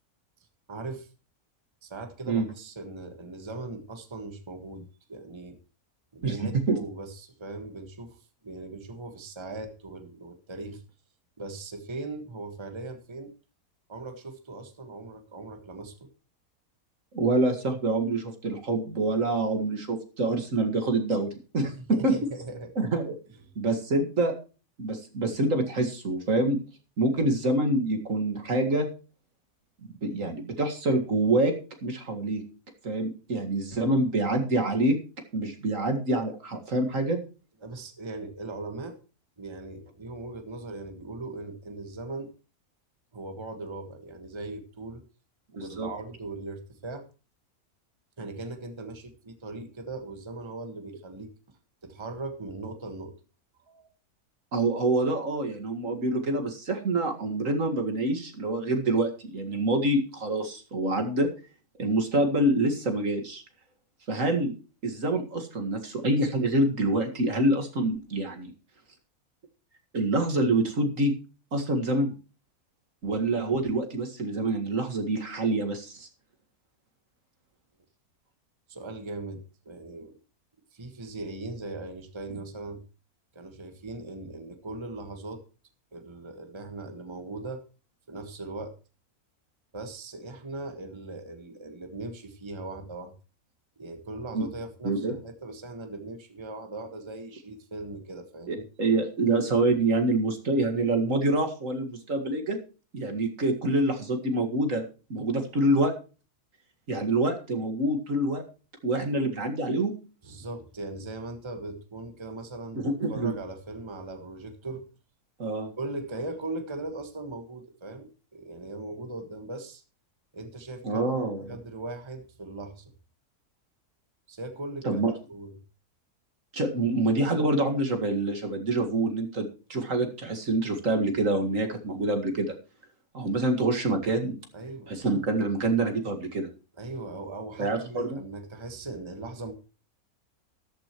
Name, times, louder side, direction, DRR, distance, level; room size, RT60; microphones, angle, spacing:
voice 1, 0.7-1.1 1.8-5.6 6.1-10.8 11.4-13.3 13.9-16.1 21.8-22.7 37.6-39.0 39.4-42.3 43.1-45.0 45.5-47.1 48.2-51.3 51.8-53.1 53.6-53.9 78.7-80.2 80.7-82.8 83.3-85.4 85.9-87.6 88.1-88.7 89.7-93.1 93.8-98.6 110.2-114.8 115.8-119.8 120.3-121.0 121.5-122.9 124.3-125.0 125.3-125.6 134.5-134.9 136.8-139.5, right 2 dB, 20° right, 6 dB, 1.4 m, -39 dB
voice 2, 6.2-6.8 17.1-22.2 22.8-23.2 23.6-24.3 24.8-26.6 27.0-28.9 30.0-31.5 31.8-32.4 32.8-35.0 35.3-37.2 45.6-45.9 54.5-61.3 61.8-63.4 64.1-64.6 64.8-68.5 69.9-71.1 71.5-72.1 73.0-76.1 94.3-94.5 94.8-95.2 98.5-102.6 102.9-105.9 106.9-108.4 108.8-110.0 112.7-113.3 115.4-115.7 120.8-121.6 124.8-125.1 126.5-132.5 133.1-134.4 134.9-136.5 137.6-138.2, right 2 dB, 60° right, 4 dB, 2.3 m, -26 dB
13.5 x 12.5 x 3.0 m, 0.34 s
omnidirectional pair, 1.6 m